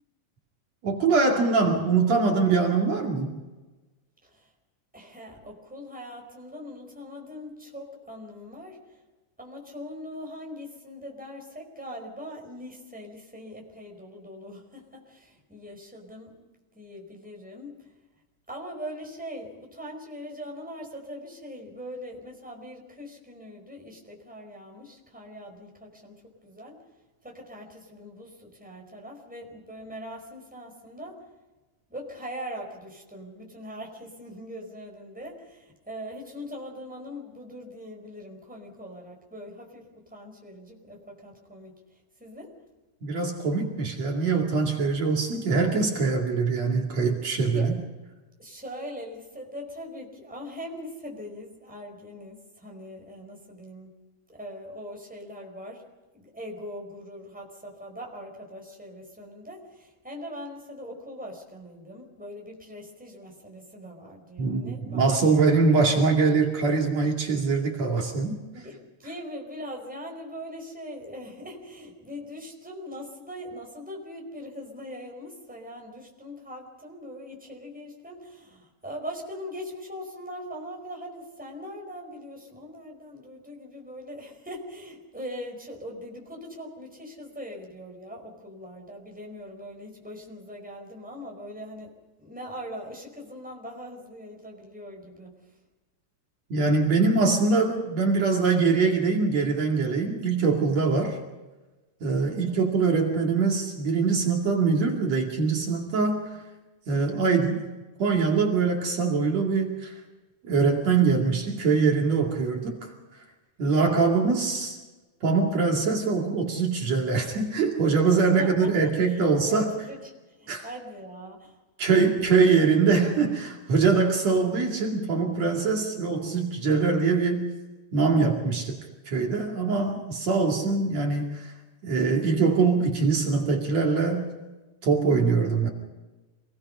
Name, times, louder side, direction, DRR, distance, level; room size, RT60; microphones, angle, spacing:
voice 1, 0.8-3.4 43.0-47.7 64.4-68.4 96.5-101.2 102.0-106.3 106.9-107.6 108.0-110.0 110.4-112.9 113.6-114.8 115.2-119.7 120.5-120.6 121.8-127.5 127.9-128.8 129.1-131.5 131.8-134.3 134.8-135.7, right 4 dB, 60° right, 0 dB, 3.6 m, -23 dB
voice 2, 4.9-9.0 9.4-16.4 16.7-17.9 18.5-26.8 27.2-31.3 31.9-42.6 47.5-47.9 48.4-53.9 54.3-65.8 68.5-95.5 102.3-102.6 113.6-114.0 118.1-121.6 121.9-122.1, equal, 5° right, 0 dB, 4.7 m, -41 dB
27.5 x 20.0 x 5.6 m, 1.2 s
omnidirectional pair, 3.4 m